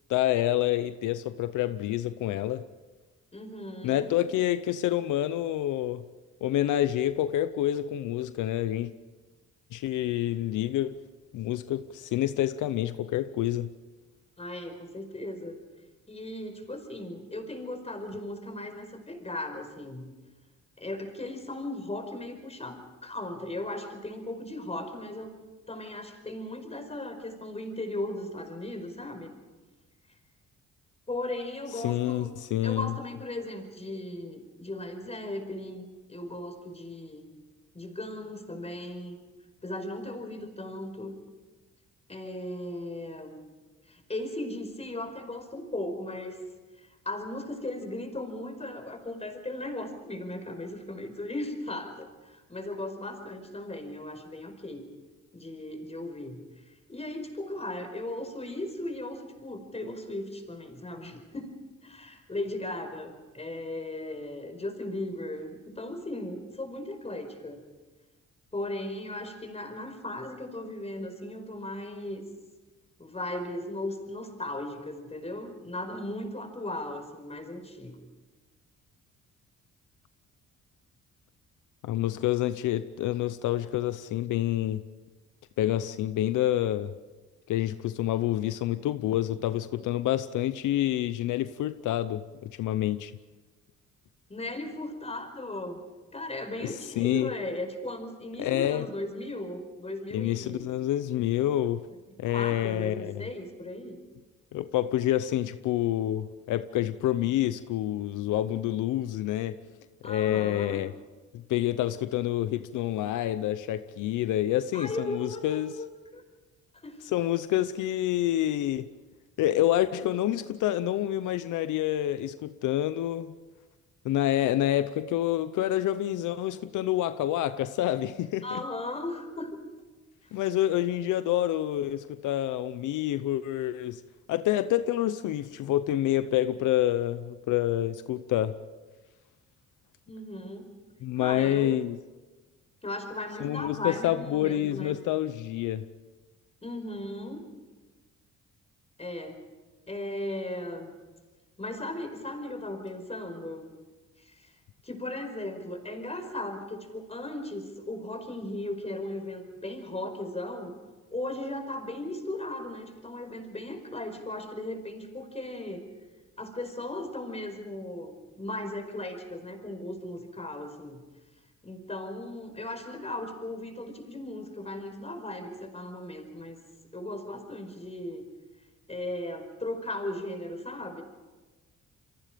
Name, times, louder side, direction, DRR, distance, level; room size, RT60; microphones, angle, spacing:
voice 1, 0.1-2.6 3.8-6.0 6.4-8.9 9.7-11.0 11.3-13.7 31.8-32.9 81.8-84.8 85.6-86.9 87.5-93.1 96.6-97.3 98.4-98.9 100.1-101.8 102.2-103.3 104.5-109.6 110.0-110.9 111.3-115.7 117.1-118.9 119.4-123.3 124.0-128.6 130.3-134.0 134.3-138.6 141.0-142.0 143.4-145.9, left 13 dB, 85° left, 13 dB, 0.8 m, -28 dB
voice 2, 3.3-4.1 14.4-15.6 16.1-20.1 20.8-25.3 25.7-29.3 31.1-32.3 32.6-37.3 37.7-39.2 39.6-41.2 42.1-43.4 43.9-46.4 46.8-54.9 55.3-61.6 61.8-67.6 68.5-72.3 73.0-78.0 94.3-95.9 96.1-100.7 102.3-104.0 110.0-110.8 114.7-115.9 116.1-116.2 116.7-117.1 128.4-129.6 140.1-140.7 141.2-141.8 142.8-144.9 146.6-147.5 149.0-149.4 149.9-150.9 151.6-153.7 154.2-154.5 154.8-160.7 161.1-165.9 166.4-171.0 171.6-176.6 176.9-178.2 178.9-181.0, left 1 dB, 20° left, 6 dB, 4.9 m, -37 dB
29.0 x 23.0 x 5.2 m, 1.3 s
cardioid pair, 90°, 30 cm